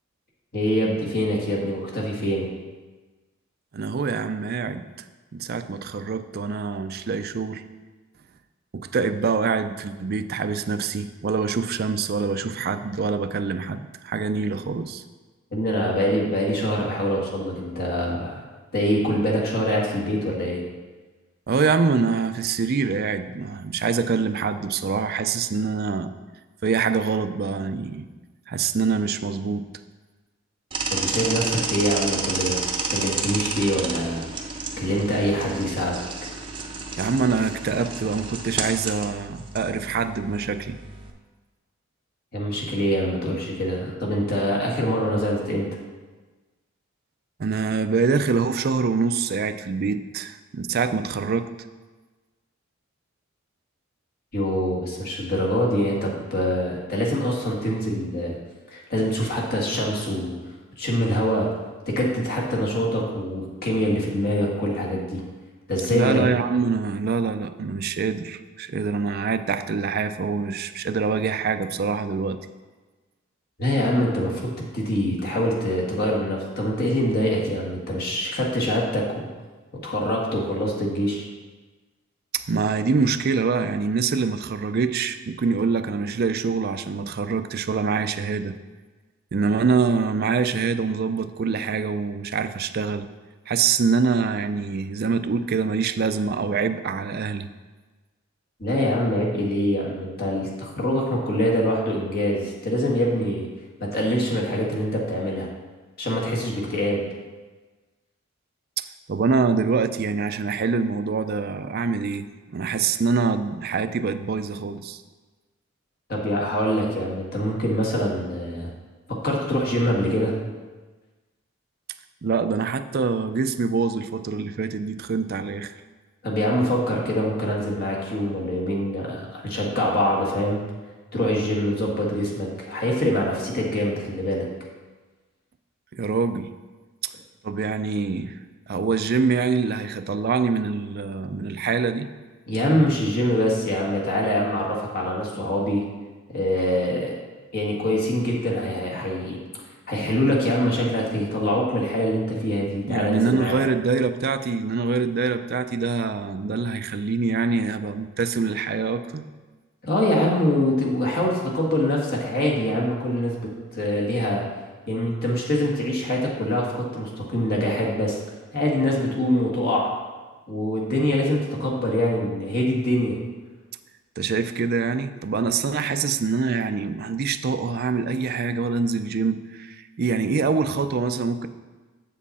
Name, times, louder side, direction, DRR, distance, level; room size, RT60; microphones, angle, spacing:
voice 1, 0.5-2.5 15.5-18.4 18.7-20.6 30.9-32.6 32.9-34.2 34.8-36.0 42.3-45.7 54.3-58.4 58.7-60.4 60.8-61.5 61.9-65.2 65.7-66.3 73.6-79.3 79.8-81.3 98.6-103.5 103.8-105.5 106.0-107.0 116.1-118.7 119.2-120.4 126.2-130.6 131.1-134.4 142.5-145.8 146.3-147.1 147.5-149.4 149.9-153.6 159.8-164.4 164.9-168.2 168.5-169.9 170.5-173.2, equal, 50° left, -2 dB, 1.7 m, -24 dB
voice 2, 3.7-4.9 5.3-7.6 8.7-15.0 21.5-26.1 26.6-28.1 28.5-29.7 37.0-40.8 47.4-51.5 65.9-72.4 82.3-88.6 89.3-93.1 93.5-97.5 108.8-115.0 122.2-125.8 135.9-136.5 137.0-137.1 137.4-138.4 138.7-142.1 152.8-159.3 174.2-181.5, right 5 dB, 50° right, 10 dB, 0.4 m, -25 dB
sound 1, 30.7-41.1, right 4 dB, 25° right, 0.8 m, -31 dB
7.4 x 7.2 x 4.2 m, 1.3 s
head